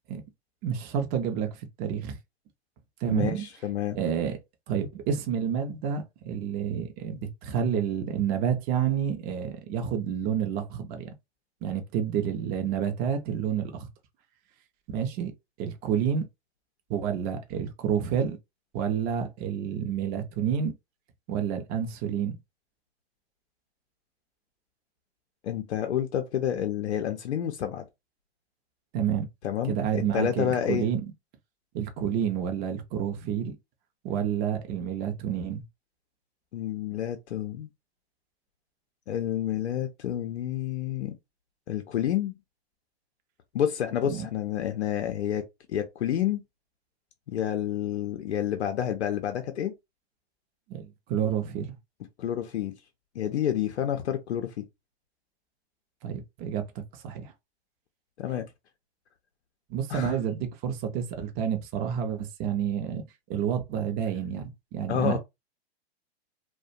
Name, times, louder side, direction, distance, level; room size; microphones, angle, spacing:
voice 1, 0.6-2.2 3.0-3.5 3.9-4.4 4.7-11.1 11.6-13.9 14.9-15.3 15.6-16.2 16.9-18.4 18.7-20.7 21.3-22.4 28.9-29.3 29.6-31.0 31.7-33.6 34.0-35.6 44.1-44.3 50.7-51.8 56.0-57.3 59.7-63.0 63.3-65.2, right 8 dB, 30° right, 0.5 m, -29 dB
voice 2, 3.1-4.0 25.4-27.8 29.4-30.9 36.5-37.7 39.1-41.1 41.7-42.4 43.5-46.4 47.3-49.7 52.2-52.7 53.1-54.6 58.2-58.5 59.9-60.2 64.9-65.2, left 10 dB, 85° left, 0.5 m, -29 dB
2.4 x 2.1 x 2.6 m
hypercardioid pair, 120°, 32 cm